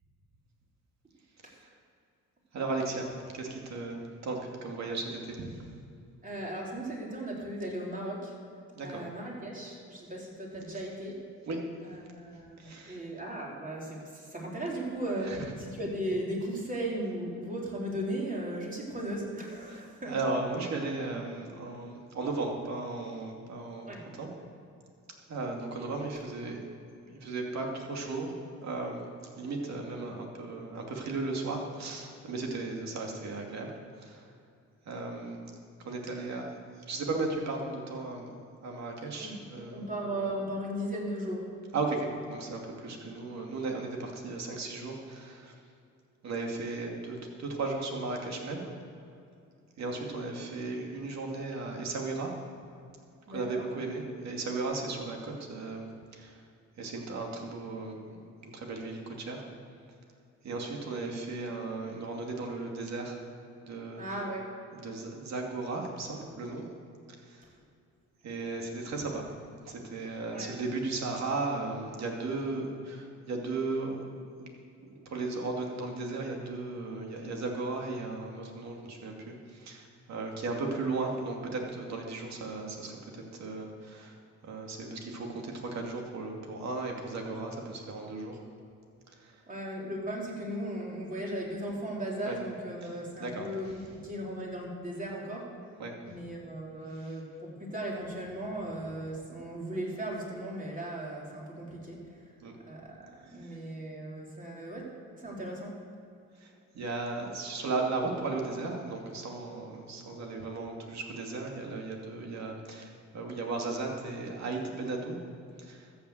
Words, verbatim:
Alors Alexia, qu'est-ce qui te tenterait comme voyage cet été? Euh, alors nous cet été on a prévu d'aller au Maroc, D'accord. à Marrakech. Je sais pas si toi t'as déjà été. Oui. Euh, et ah bah, c'est- ça m'intéresse du coup. Euh, si tu as des, des conseils ou, ou autres à me donner, euh, je suis preneuse. Alors moi je suis allé euh, en, en novembre, pas en, pas en Ouais. printemps. Euh, donc en novembre il faisait, il faisait pas trop chaud. Euh, limite euh, même un peu, un peu frileux le soir, mais c'était, ça restait agréable. Euh, Quand on est allé à, je sais pas combien tu pars de temps à, à Marrakech. euh, On part, euh, on part une dizaine de jours. Ah ok, ok. Donc c'est un peu plus que nous. Nous on, a- on était partis cinq six jours. On avait fait deux trois jours sur Marrakech même. Et ensuite, on avait fait une journée à Essaouira, qu'on avait D'accord. beaucoup aimé. Et Essaouira, c'est sur la côte, euh, et c'est une, un très beau, une très belle ville côtière. Et ensuite, on avait fait un- une randonnée dans le désert de, Ah ouais. de Z- Zagora, il me semble, le nom. Et c'était très sympa. C'était, euh, c'est Ouais. le début du Sahara. euh, Il y a deux, il y a deux, pour les randonnées dans le désert, il y a deux, euh, il y a, il y a Zagora et il y a un autre nom, je me souviens plus, euh, qui est un peu plus loin. Donc peut-être dans les dix jours, ça, ça serait peut-être euh, Euh, c'est parce qu'il faut compter trois quatre jours pour, le- pour un et pour Zagora, ça peut se faire en deux jours. Ouais, le problème, c'est que nous, on, on voyage avec deux enfants en bas âge, Ouais, donc euh, c'est un d'accord. peu compliqué de randonner dans le désert encore. Ouais, Mais euh, pour plus tard, éventuellement, euh, on voulait le faire justement, mais là, euh, c'est un peu compliqué. mm. Euh, mais euh, ça- ouais, c'est intéressant. Il y a sur la, la route pour aller au désert, donc sans, sans aller vraiment tout jusqu'au désert, il y a, le- il y a deux, il y a, euh, oui, il y a Ouarzazate et Aït Benadou.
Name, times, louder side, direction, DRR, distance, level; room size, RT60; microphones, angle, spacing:
voice 1, 2.5-5.6 8.8-9.0 11.5-11.6 12.6-13.1 15.2-15.6 19.7-24.3 25.3-26.6 27.1-29.1 29.4-33.7 34.0-34.3 34.8-35.4 35.8-36.5 36.9-39.9 41.7-45.5 46.2-48.6 49.8-52.3 53.3-56.4 56.8-59.4 60.4-63.2 63.6-64.0 64.7-66.7 67.1-67.5 68.2-69.3 69.7-74.0 74.4-74.6 74.9-88.4 89.1-89.4 92.2-92.4 92.8-93.8 95.8-96.0 96.9-97.2 102.4-102.5 103.3-103.6 106.4-115.2 115.6-115.9, right 3 dB, 60° right, 1 dB, 2.5 m, -36 dB
voice 2, 6.2-8.3 8.8-11.2 11.8-20.1 23.9-24.0 39.2-39.3 39.7-41.5 53.3-53.6 64.0-64.5 70.3-70.5 89.5-95.5 96.0-102.0 102.7-104.8 105.2-105.8, right 1 dB, 25° right, -3 dB, 3.8 m, -37 dB
14.0 x 7.2 x 7.9 m, 2.5 s
cardioid pair, 90°, 30 cm